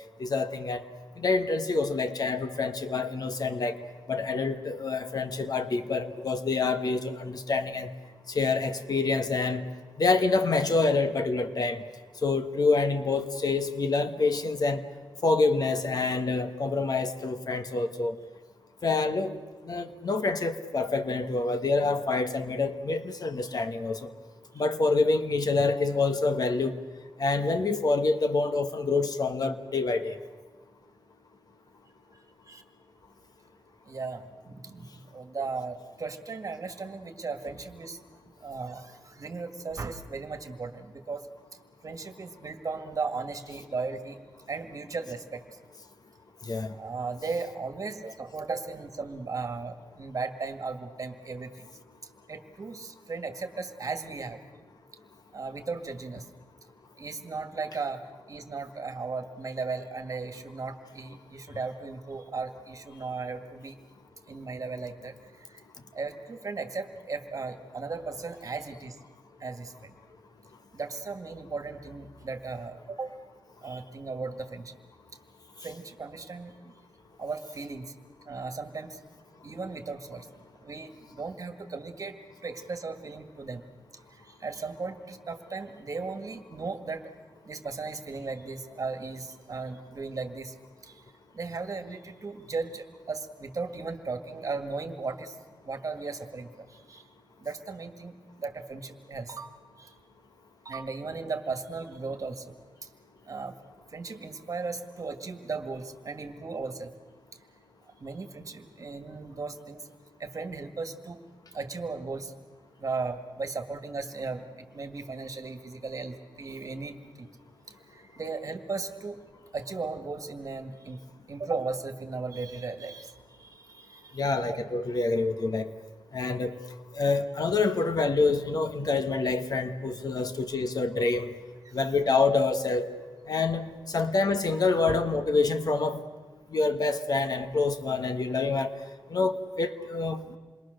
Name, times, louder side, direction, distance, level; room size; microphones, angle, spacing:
voice 1, 0.2-0.8 1.2-3.8 4.1-7.9 8.3-9.6 10.0-11.8 12.2-14.8 15.2-18.2 18.8-19.4 19.6-24.1 24.5-26.8 27.2-30.1 46.5-46.7 124.1-125.7 126.1-126.6 126.9-131.3 131.7-132.9 133.3-136.0 136.5-138.7 139.1-140.2, left 3 dB, 55° left, 1.2 m, -27 dB
voice 2, 33.8-38.0 38.4-44.2 44.5-45.6 46.7-51.7 52.3-54.4 55.3-56.3 57.0-63.8 64.3-65.6 65.9-69.0 69.4-69.9 70.7-73.1 73.6-74.8 75.6-76.7 77.2-77.9 78.2-79.0 79.4-80.3 80.6-83.6 84.1-87.1 87.5-90.6 90.8-95.4 95.6-97.1 97.4-100.0 100.7-102.5 102.8-102.9 103.3-103.6 103.9-106.9 108.0-109.9 110.2-111.2 111.5-112.3 112.8-117.3 117.7-119.2 119.5-121.0 121.3-124.6 126.1-126.2 131.7-131.8 134.9-135.0 140.1-140.2, right 4 dB, 45° right, 1.8 m, -36 dB
27.5 x 22.0 x 6.6 m
wide cardioid pair, 125°, 8 cm